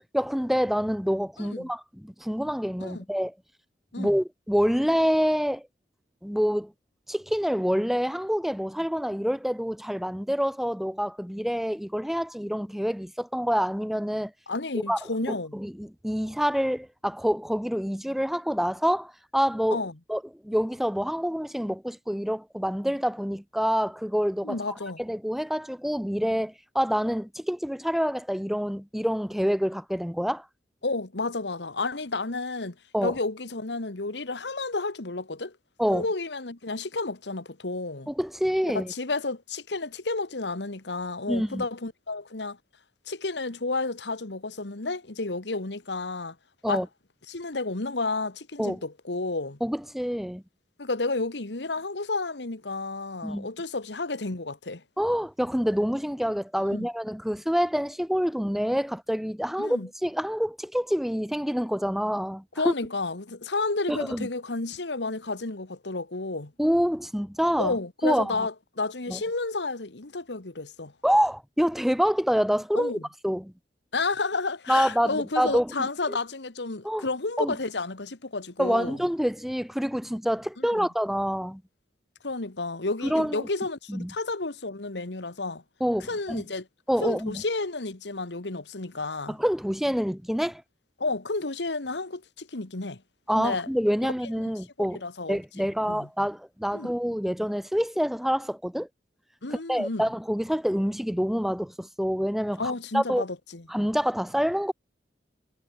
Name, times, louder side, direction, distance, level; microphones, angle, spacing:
voice 1, 0.1-3.3 4.0-5.6 6.2-6.7 7.1-14.3 14.7-19.8 20.1-24.6 25.0-30.4 32.9-33.1 35.8-36.0 38.1-38.9 41.3-41.6 46.6-46.9 48.6-48.8 49.6-50.4 53.2-53.5 55.0-62.7 63.9-64.3 66.6-67.8 68.0-68.4 69.1-69.2 71.0-72.9 73.2-73.5 74.7-75.7 76.1-76.2 76.8-77.1 77.4-77.5 78.6-81.6 83.0-83.5 83.9-84.1 85.8-86.4 86.9-87.4 89.3-90.6 93.3-95.0 95.3-98.9 99.7-103.2 103.7-104.7, equal, ahead, 0.9 m, -27 dB
voice 2, 1.4-1.7 2.8-3.0 3.9-4.2 14.5-15.6 19.7-19.9 24.4-25.0 30.8-32.8 33.0-35.6 35.9-38.1 38.6-42.6 43.1-46.4 46.7-46.9 47.3-49.6 50.8-54.8 56.6-56.9 59.6-59.9 62.6-66.5 67.6-70.9 72.7-73.1 73.9-79.0 80.6-80.9 82.2-85.6 86.1-86.7 87.0-89.4 91.0-93.0 93.3-93.7 94.0-94.1 95.0-96.1 96.7-96.9 99.4-100.1 102.6-103.7, left 3 dB, 80° left, 1.7 m, -31 dB
head